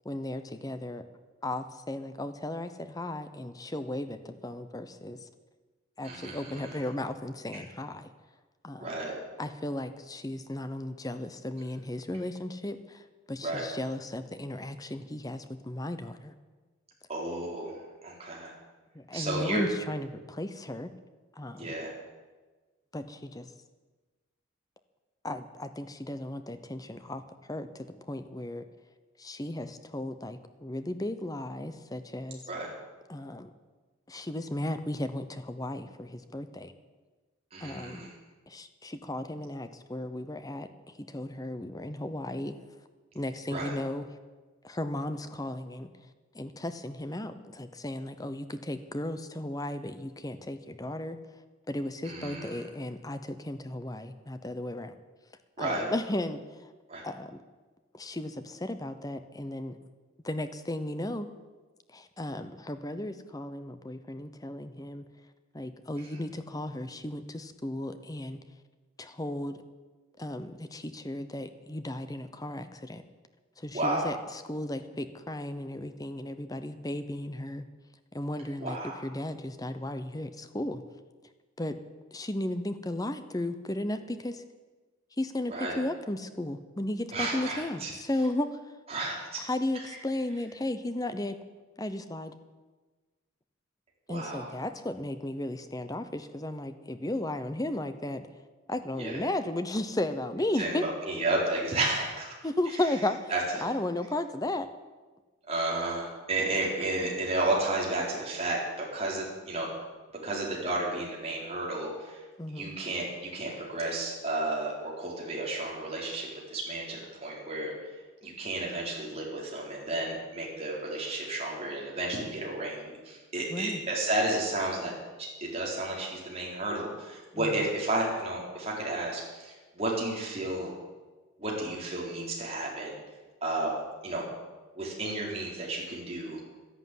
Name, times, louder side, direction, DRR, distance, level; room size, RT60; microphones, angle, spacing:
voice 1, 0.0-1.0 1.4-5.3 6.0-8.1 8.6-8.9 9.4-16.3 18.9-20.9 21.3-21.7 22.9-23.5 25.2-28.6 29.2-32.4 33.1-33.5 34.1-36.7 37.6-38.1 38.5-42.5 43.1-44.1 44.6-45.9 46.3-51.2 51.7-54.9 55.6-56.7 57.0-57.4 57.9-59.8 60.2-61.3 61.9-65.1 65.5-68.4 69.0-69.6 70.2-73.0 73.6-77.7 78.1-78.8 79.0-80.8 81.6-81.8 82.1-84.4 85.2-88.8 89.4-91.4 91.8-92.3 94.1-98.3 98.7-100.8 102.4-103.3 103.6-104.7 112.4-112.7 123.5-123.8 127.3-127.7, left 1 dB, 15° left, 10 dB, 0.9 m, -35 dB
voice 2, 6.0-6.8 7.5-7.6 8.8-9.2 13.4-13.6 17.1-18.5 19.1-19.6 21.6-21.9 32.5-32.7 37.5-38.1 43.5-43.7 52.0-52.6 55.6-55.9 56.9-57.1 73.7-74.1 78.6-79.0 85.5-85.8 87.1-87.9 88.9-89.4 94.1-94.5 99.0-99.2 100.6-102.3 103.3-103.7 105.5-109.7 110.2-117.7 118.2-130.7 131.4-132.9 133.4-133.7 134.0-134.2 134.7-136.4, right 2 dB, 30° right, -3 dB, 4.3 m, -32 dB
12.5 x 11.0 x 9.4 m, 1.3 s
head